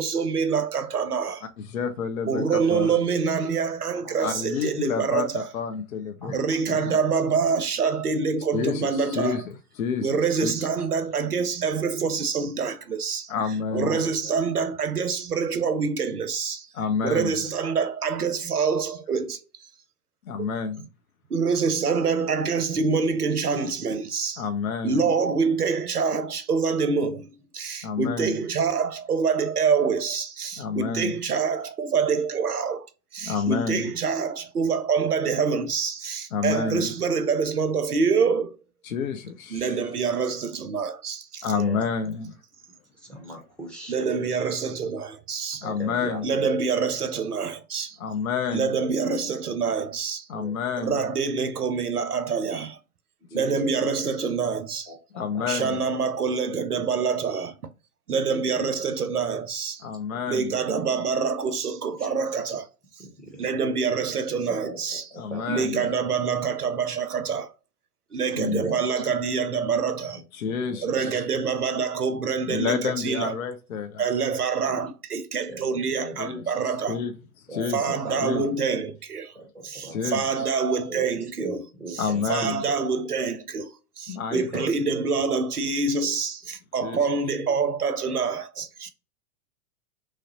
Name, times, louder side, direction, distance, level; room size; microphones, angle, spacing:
voice 1, 0.0-1.4 2.3-5.5 6.3-9.4 10.0-13.3 13.7-16.7 17.0-19.7 21.3-24.4 24.8-32.9 33.1-38.6 39.5-41.5 43.9-45.7 46.2-48.0 48.5-50.3 50.8-52.8 53.3-54.9 55.5-57.5 58.1-59.8 60.3-62.7 63.4-65.1 65.5-67.5 68.1-70.2 70.8-73.3 74.0-77.0 77.7-79.3 79.6-82.0 82.3-83.7 84.0-88.9, right 5 dB, 90° right, 0.6 m, -26 dB
voice 2, 1.4-3.0 4.2-6.4 6.7-7.0 8.5-10.7 13.3-14.0 16.7-17.4 20.2-20.9 24.4-25.0 27.8-28.5 30.6-31.2 33.2-34.0 36.3-36.9 38.8-39.8 41.4-42.4 45.6-46.4 48.0-48.8 50.3-51.1 53.3-53.6 55.1-55.8 59.8-60.6 65.1-65.9 68.4-68.7 70.3-71.2 72.4-74.1 76.2-76.4 76.9-77.1 77.4-78.0 78.2-78.4 79.9-80.5 82.0-82.7 84.1-84.7 86.8-87.0, left 6 dB, 70° left, 0.5 m, -29 dB
voice 3, 3.9-4.5 6.2-6.4 13.7-14.4 33.5-33.7 41.5-41.8 43.0-44.1 45.6-46.5 48.7-48.8 50.3-50.6 53.3-53.9 54.9-55.6 58.1-58.7 62.0-62.1 63.0-63.5 64.5-64.8 65.1-65.9 68.3-68.8 70.0-70.1 70.7-70.9 74.6-74.7 75.5-76.4 77.5-78.2 79.3-80.1 80.9-82.3 84.3-84.7 88.0-88.1, right 2 dB, ahead, 0.7 m, -39 dB
3.1 x 2.4 x 2.8 m
figure-of-eight pair, 95°, 44 cm